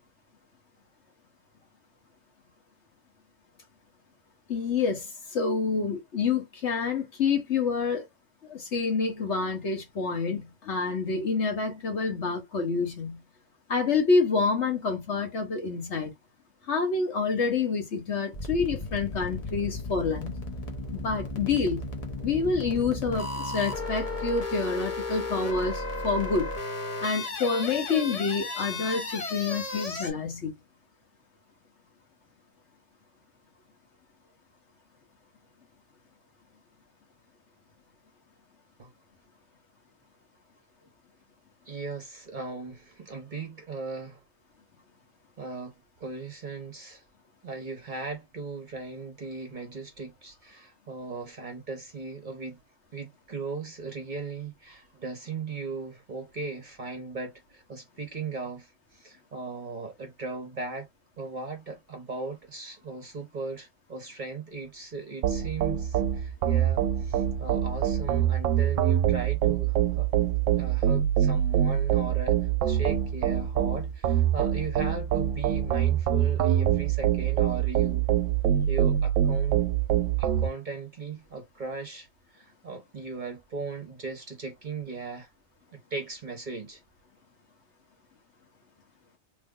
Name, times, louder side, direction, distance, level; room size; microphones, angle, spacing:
voice 1, 4.5-8.0 8.5-13.2 13.7-16.1 16.7-20.4 20.9-21.9 22.2-26.5 27.0-30.5, left 4 dB, 60° left, 1.5 m, -28 dB
sound 1, 18.3-30.1, left 2 dB, 35° left, 0.8 m, -34 dB
voice 2, 41.7-44.2 45.4-45.7 46.0-47.0 47.4-52.6 52.9-60.9 61.2-70.1 70.5-78.1 78.7-79.6 80.2-82.1 82.3-85.3 85.7-86.8, right 4 dB, 40° right, 1.0 m, -38 dB
sound 2, 65.2-80.5, right 10 dB, 80° right, 0.9 m, -25 dB
3.2 x 2.2 x 3.6 m
omnidirectional pair, 1.3 m